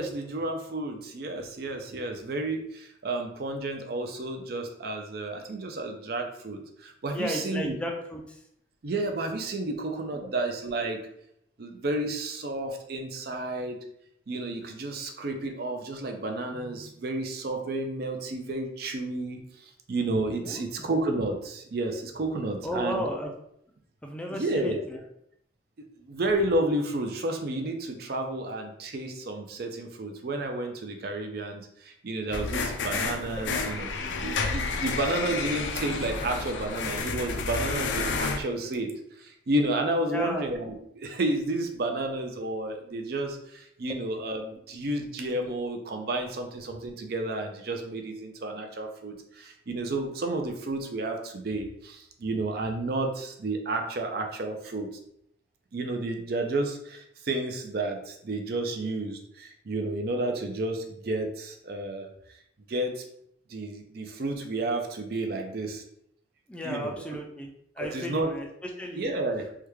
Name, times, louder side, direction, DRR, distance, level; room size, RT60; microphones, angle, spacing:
voice 1, 0.0-7.7 8.8-11.0 11.6-13.8 14.3-23.1 24.3-24.8 26.0-38.9 39.2-54.9 55.7-62.1 62.7-63.0 63.5-65.8 66.6-67.0 67.8-68.3 69.0-69.4, right 2 dB, 55° right, 4 dB, 0.5 m, -31 dB
voice 2, 7.1-8.4 20.4-20.9 22.6-23.3 24.0-25.0 33.4-33.5 40.1-40.5 66.5-67.5 67.8-69.1, equal, 5° left, 1 dB, 0.3 m, -34 dB
sound 1, 32.3-38.4, left 4 dB, 85° left, 0.4 m, -30 dB
3.5 x 2.2 x 3.1 m, 0.72 s
head